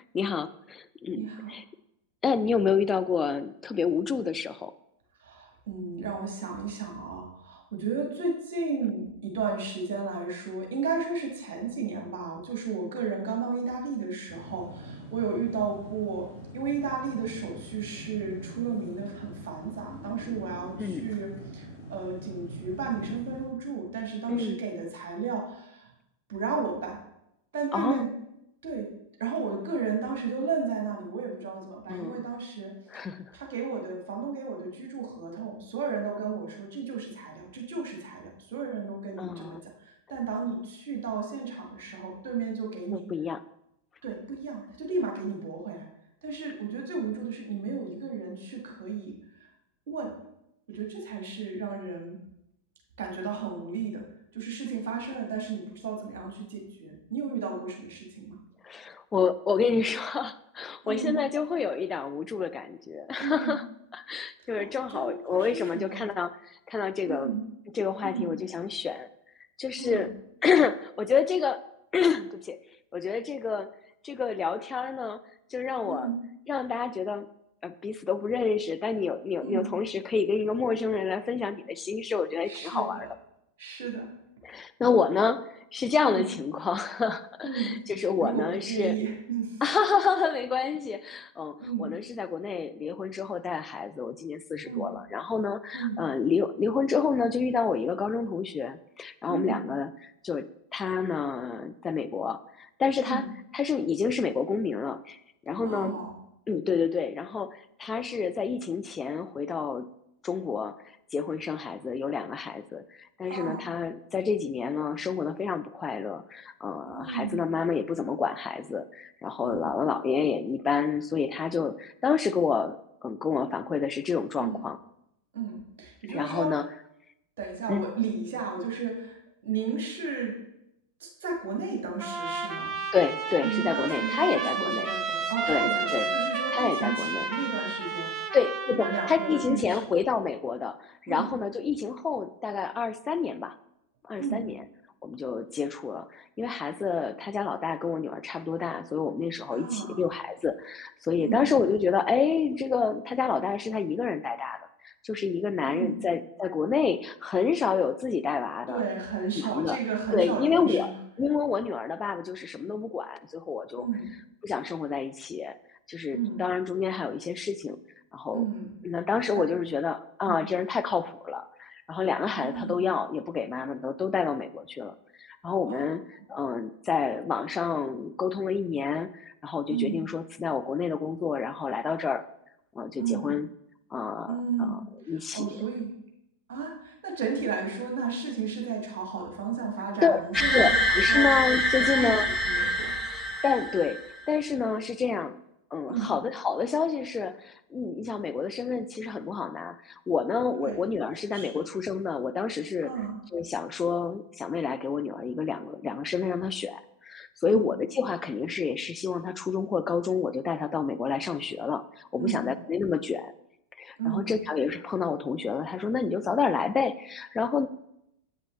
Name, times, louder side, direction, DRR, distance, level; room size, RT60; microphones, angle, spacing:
voice 1, 0.0-1.6 2.2-4.7 20.8-21.1 24.3-24.6 27.7-28.1 31.9-32.2 32.9-33.3 39.2-39.6 42.9-43.4 58.6-63.6 63.9-67.3 67.7-69.1 69.6-70.1 70.4-71.6 71.9-72.6 72.9-73.7 74.0-75.2 75.5-76.1 76.5-77.3 77.6-83.1 84.4-89.0 89.6-99.9 100.2-103.3 103.5-105.2 105.5-106.0 106.5-109.9 110.2-110.8 111.1-112.8 113.2-122.8 123.0-124.8 126.1-126.7 127.7-127.9 132.9-134.9 135.5-136.1 136.5-137.3 138.3-143.6 144.1-144.6 145.0-158.8 159.4-159.8 160.1-163.9 164.4-165.6 165.9-167.8 168.1-168.5 168.8-176.0 176.3-182.2 182.8-183.5 183.9-184.8 185.1-185.6 190.0-190.2 190.5-192.3 193.4-195.4 195.7-199.8 200.1-203.0 203.3-213.3 213.8-217.7, left 6 dB, 20° left, 11 dB, 0.3 m, -29 dB
voice 2, 1.1-1.5 5.2-16.3 16.5-25.9 26.3-27.0 27.5-28.1 28.6-28.9 29.2-33.0 33.3-39.6 39.8-43.0 44.0-45.8 46.2-49.1 49.9-50.1 50.7-52.2 53.0-54.0 54.3-58.4 60.8-61.2 63.2-63.6 64.6-66.1 67.0-67.4 68.0-68.3 69.8-70.1 75.8-76.2 79.4-79.7 82.5-83.1 83.6-84.1 86.0-86.3 87.4-87.8 88.2-89.6 91.6-91.9 94.6-94.9 95.7-96.0 99.3-99.6 103.0-103.3 105.6-106.1 113.3-113.6 116.9-117.4 119.4-119.6 124.4-124.6 125.3-126.5 127.4-129.2 129.4-130.4 131.0-132.7 133.4-138.1 138.7-139.8 141.1-141.3 144.2-144.4 149.5-150.0 151.2-151.4 155.6-156.0 158.7-160.9 163.8-164.1 166.1-166.4 168.3-168.7 169.3-169.4 170.3-170.4 172.3-172.9 175.7-175.8 179.7-180.0 183.0-183.3 184.3-184.8 185.1-185.9 186.5-190.7 191.1-191.3 191.9-192.1 192.4-192.9 195.9-196.1 200.6-200.8 201.3-201.6 202.8-203.2 207.4-207.7 212.2-212.5 214.0-214.4, right 6 dB, 55° right, 1 dB, 1.7 m, -33 dB
sound 1, 14.3-23.5, right 1 dB, 65° left, 2.2 m, -43 dB
Trumpet, 132.0-139.6, right 4 dB, 25° right, 0.8 m, -31 dB
High Drone, 190.3-194.1, left 1 dB, 5° left, 0.8 m, -25 dB
8.3 x 5.2 x 3.2 m, 0.80 s
figure-of-eight pair, 90°, 0 cm